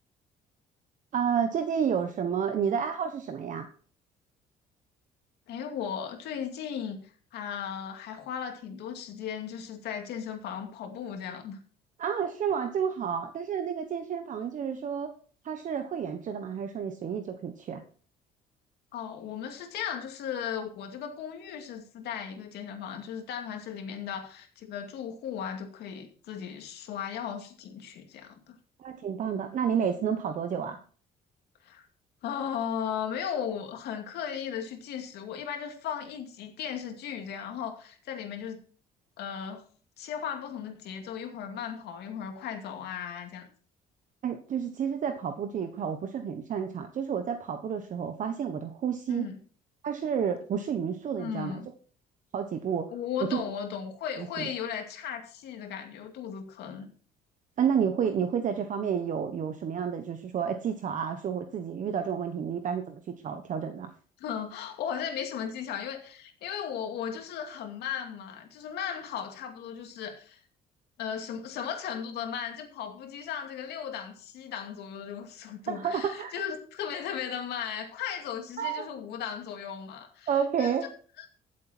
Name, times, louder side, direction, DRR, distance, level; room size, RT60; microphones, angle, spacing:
voice 1, 1.1-3.7 12.0-15.1 15.4-17.8 28.8-30.8 44.2-49.3 49.8-51.5 52.3-52.9 53.2-53.4 54.2-54.5 57.6-63.9 75.7-76.3 78.6-78.9 80.3-80.9, right 7 dB, 50° right, 7 dB, 1.2 m, -30 dB
voice 2, 5.5-7.0 7.3-11.6 18.9-28.6 31.6-31.8 32.2-38.6 39.2-39.6 40.0-43.5 49.1-49.4 51.2-51.7 52.9-56.9 64.2-70.4 71.0-80.3 80.6-80.7 81.2-81.3, left 8 dB, 75° left, 4 dB, 2.4 m, -36 dB
14.0 x 7.7 x 4.4 m, 0.43 s
cardioid pair, 110°, 17 cm